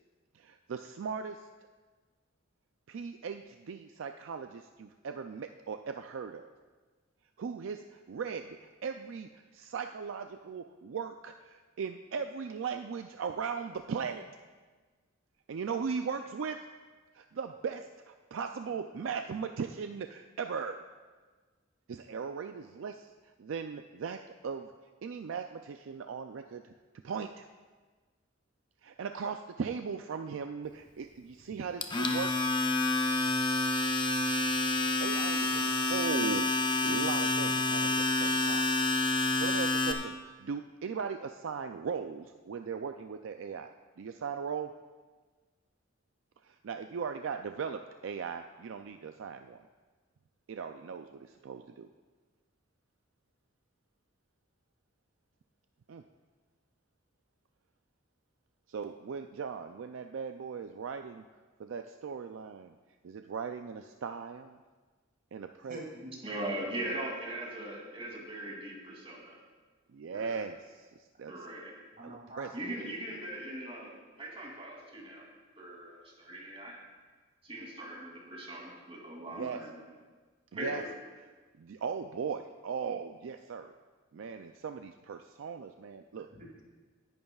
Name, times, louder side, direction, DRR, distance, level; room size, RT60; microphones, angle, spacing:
voice 1, 0.3-1.4 2.9-6.5 7.4-14.2 15.5-16.6 17.1-20.8 21.9-23.1 23.4-24.7 25.0-26.7 27.0-27.5 28.8-32.5 35.0-36.5 36.8-38.7 39.2-43.7 44.0-44.7 46.4-49.6 50.5-51.9 55.9-56.0 58.7-61.2 61.6-62.7 63.0-64.6 65.3-65.8 69.9-70.9 71.2-71.5 72.0-72.5 79.3-79.6 80.6-80.8 81.2-81.3 81.6-83.7 84.1-86.3, right 6 dB, 70° right, 6 dB, 0.4 m, -38 dB
Domestic sounds home sounds, 31.8-39.9, left 2 dB, 25° left, 0.7 m, -28 dB
voice 2, 65.7-66.4 72.0-72.7 86.2-86.6, right 1 dB, 45° right, -1 dB, 2.7 m, -46 dB
voice 3, 66.2-69.4 70.1-70.4 71.3-71.7 72.5-75.2 75.6-76.7 77.4-79.8 80.5-80.9, right 1 dB, 30° right, -2 dB, 2.8 m, -40 dB
18.5 x 10.5 x 2.4 m, 1.4 s
head